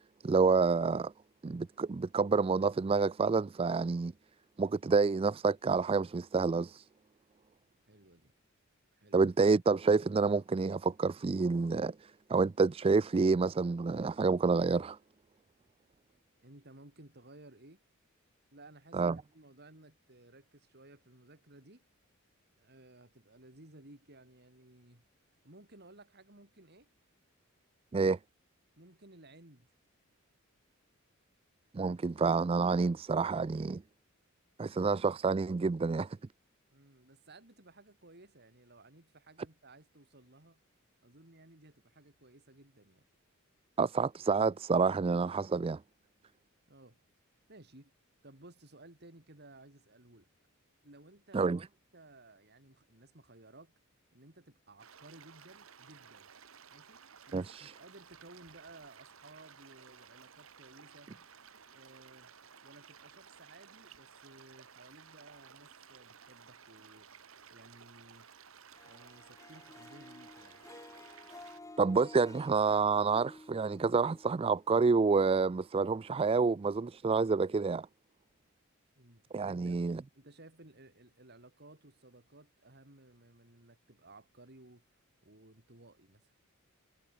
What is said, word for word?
اللي هو بتك... بتكبر الموضوع في دماغك فعلا، فيعني ممكن تضايق نفسك على حاجة مش مستاهلة أصلا. حلوة دي. طب حلوة انت دي. ايه، طب شايف ان انا ممكن ايه افكر فيه ال... او انت شايف لي ايه مثلا حاجة ممكن اغيرها؟ انت ممكن تغير ايه؟ لا انا حاسس اه. ان الموضوع انك تركز شوية في المذاكرة دي آه، هتبقى لذيذة ليك يعني يعني ممكن اقول لك حاجة، ممكن ايه؟ ايه. ممكن العند. ممكن فعلا، انا عنيد الصراحة يعني، بحس ان انا شخص عنيد جدا يعني. مم، بس ساعات بتبقى حاجة كويسة يعني، لو عنيد في حاجة انت عايز توصل لها اظن يعني دي هتبقى حاجة كويسة جدا يعني. اه ساعات ساعات الصراحة يعني، على حسب يعني. اه ماشي. طب بص سؤال تاني كده عايز اسأله لك. لو انت لو أقول. انت يعني مخ... الناس مخيراك ان انت تبقى عبقري جدا جدا، ماشي، بس مش ماشي. قادر تكون بقى اصحاب و- وعلاقات كويسة، آه، ولا تبقى شخص عادي بس آه، حواليك بقى ناس بتحبك و- ويعني يعني ثابتين في حبهم ليك يعني. طب بص يعني احنا، انا عارف يعني كذا واحد صاحبي عبقري وبس ما لهمش حياة، وما اظنش ان انا عايز ابقى كده يعني. مم. يعني انت يعني انت شايف ال- ال- العلاقات والصداقات اهم من من انك تبقى عبقري و... وانطوائي مثلا؟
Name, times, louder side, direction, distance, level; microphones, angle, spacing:
voice 1, 0.2-1.1 1.4-4.1 4.6-6.8 9.1-15.0 18.9-19.2 27.9-28.2 31.7-33.8 34.6-36.2 43.8-45.8 51.3-51.7 57.3-57.7 71.8-77.9 79.3-80.0, right 4 dB, 25° right, 0.3 m, -28 dB
voice 2, 7.9-8.3 9.0-9.2 16.4-17.8 18.5-21.8 22.6-25.0 25.4-26.9 28.8-29.7 36.7-40.6 41.0-43.0 46.7-47.0 47.5-47.9 48.2-50.3 50.8-51.5 51.9-53.7 54.1-56.3 56.7-57.0 57.3-61.1 61.7-62.3 62.6-67.2 67.5-68.3 68.8-70.6 79.0-79.8 80.1-84.8 85.2-86.3, right 2 dB, 50° right, 3.9 m, -57 dB
sound 1, 54.8-71.6, right 7 dB, 65° right, 1.5 m, -56 dB
Harp, 68.7-75.0, left 2 dB, 15° left, 0.9 m, -53 dB
head